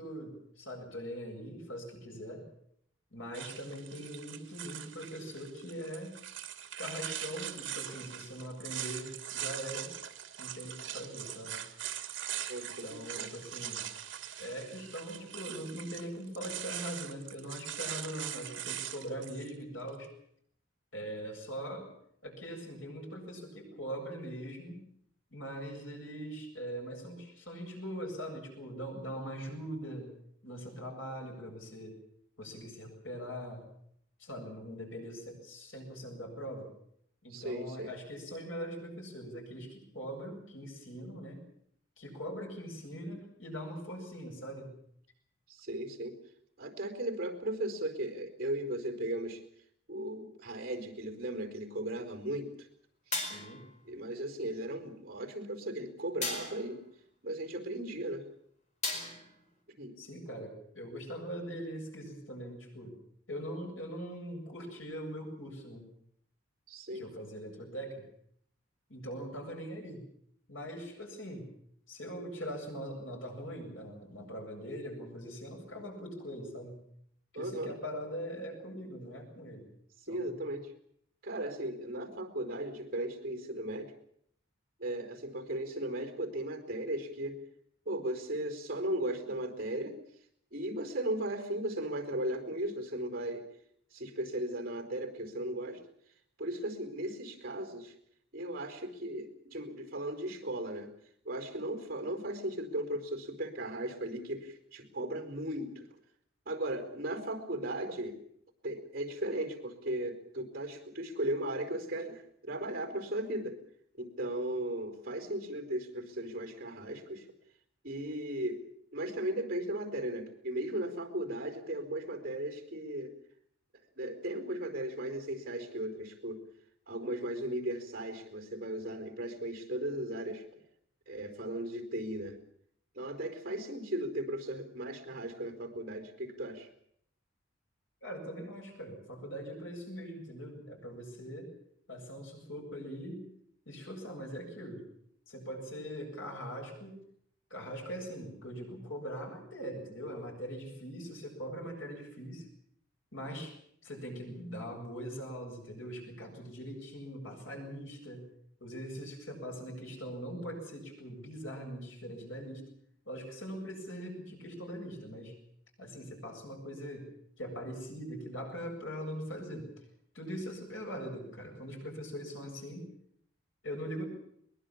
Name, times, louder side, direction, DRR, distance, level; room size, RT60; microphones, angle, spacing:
voice 1, 0.0-2.4 3.1-6.2 6.8-9.9 10.4-11.6 12.8-13.9 14.4-20.1 20.9-21.9 22.2-24.8 25.3-30.1 30.4-32.0 32.4-33.7 34.2-36.7 37.2-41.4 42.0-44.7 53.2-53.6 60.0-62.9 63.3-65.9 66.9-68.1 68.9-70.0 70.5-71.5 71.9-76.8 77.3-79.7 80.1-80.4 138.0-141.5 141.9-143.2 143.7-144.8 145.3-147.0 147.5-152.5 153.1-153.5 153.8-158.3 158.6-162.7 163.1-165.4 165.8-167.1 167.4-169.7 170.1-172.9 173.6-174.0, equal, 90° left, 2 dB, 7.8 m, -42 dB
sound 1, 3.3-19.5, right 10 dB, 65° right, 2.4 m, -41 dB
voice 2, 12.5-13.4 37.3-37.9 45.5-46.2 46.6-49.4 49.9-52.7 53.1-53.2 53.8-56.8 57.2-58.3 59.8-60.0 66.7-67.1 77.3-77.7 80.1-80.7 81.2-83.9 84.8-87.4 87.9-90.0 90.5-93.5 93.9-95.8 96.4-97.9 98.3-100.9 101.2-105.9 106.5-108.2 108.6-113.6 114.0-117.3 117.8-118.6 118.9-123.1 124.0-126.4 126.9-130.4 131.1-132.4 132.9-136.7, right 1 dB, 50° right, 6 dB, 4.6 m, -36 dB
sound 2, 53.1-53.7 56.2-56.8 58.8-59.4, left 2 dB, 40° left, 4.6 m, -36 dB
22.5 x 21.5 x 7.3 m, 0.69 s
head